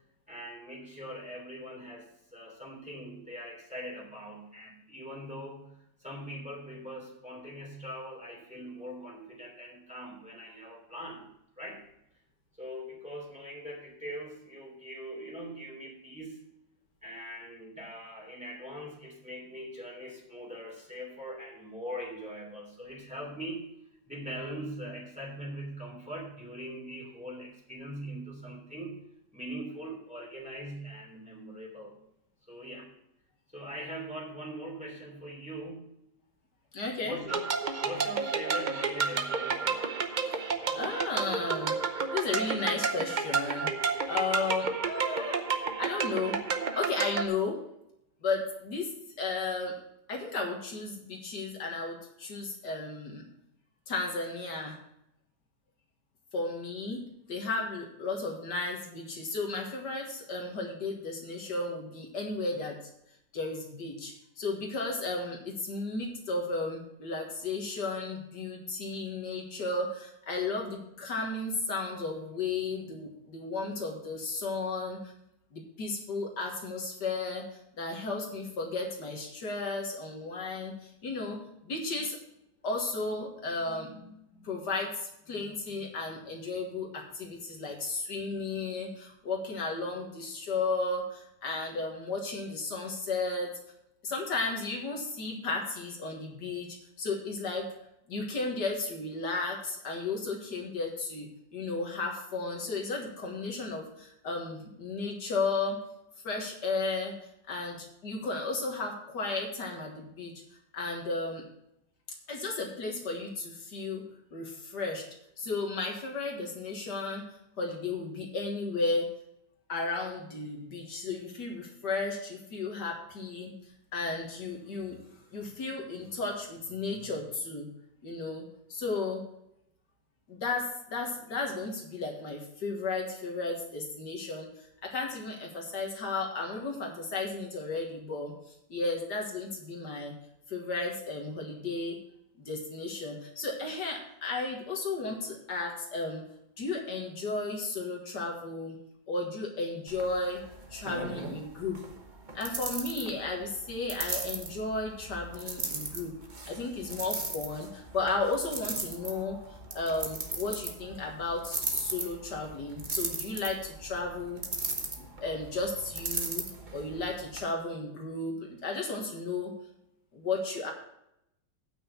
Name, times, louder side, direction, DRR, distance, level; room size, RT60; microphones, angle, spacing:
voice 1, 0.3-2.0 2.3-11.2 11.6-11.8 12.6-16.4 17.0-23.7 24.1-29.0 29.3-31.9 32.5-32.9 33.5-35.9 37.0-37.5 37.8-39.8, equal, 5° right, -3 dB, 3.1 m, -41 dB
voice 2, 36.7-37.2 40.7-41.8 42.1-46.4 46.8-47.6 48.2-48.9 49.2-49.8 50.1-53.2 53.9-54.8 56.3-62.8 63.3-75.0 75.5-77.5 77.8-82.2 82.6-84.1 84.4-93.5 94.0-96.7 97.0-97.7 98.1-105.8 106.2-107.2 107.5-110.3 110.7-111.4 112.3-114.0 114.3-115.1 115.4-117.2 117.6-119.1 119.7-123.5 123.9-125.0 125.3-127.7 128.0-128.4 128.7-129.2 130.3-138.3 138.7-140.2 140.5-142.0 142.4-146.2 146.6-148.8 149.1-150.4 150.7-151.8 152.3-156.2 156.5-159.4 159.7-164.4 165.0-166.5 166.7-169.5 170.1-170.7, left 3 dB, 75° left, 0 dB, 2.1 m, -34 dB
sound 1, 37.3-47.2, right 5 dB, 45° right, 0.6 m, -31 dB
sound 2, 149.9-167.4, right 3 dB, 30° right, 1.2 m, -38 dB
8.7 x 6.2 x 7.0 m, 0.79 s
omnidirectional pair, 1.9 m